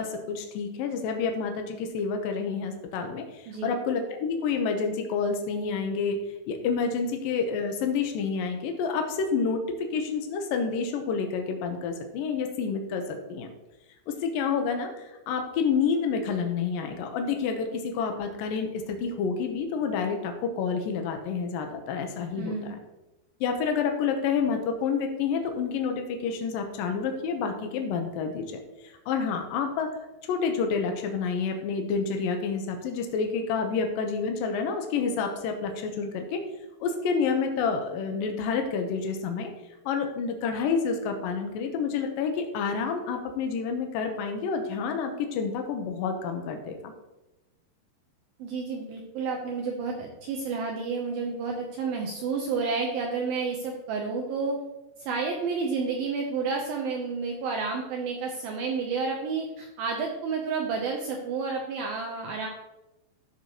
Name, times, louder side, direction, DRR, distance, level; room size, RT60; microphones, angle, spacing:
voice 1, 0.0-6.2 6.5-13.5 14.1-22.8 23.4-28.5 28.8-29.9 30.2-36.4 36.8-39.5 39.9-46.9, left 5 dB, 80° left, 4 dB, 2.0 m, -29 dB
voice 2, 22.4-22.7 48.4-54.6 55.0-62.5, right 4 dB, 80° right, 1 dB, 2.1 m, -30 dB
13.5 x 6.7 x 3.0 m, 0.99 s
omnidirectional pair, 5.3 m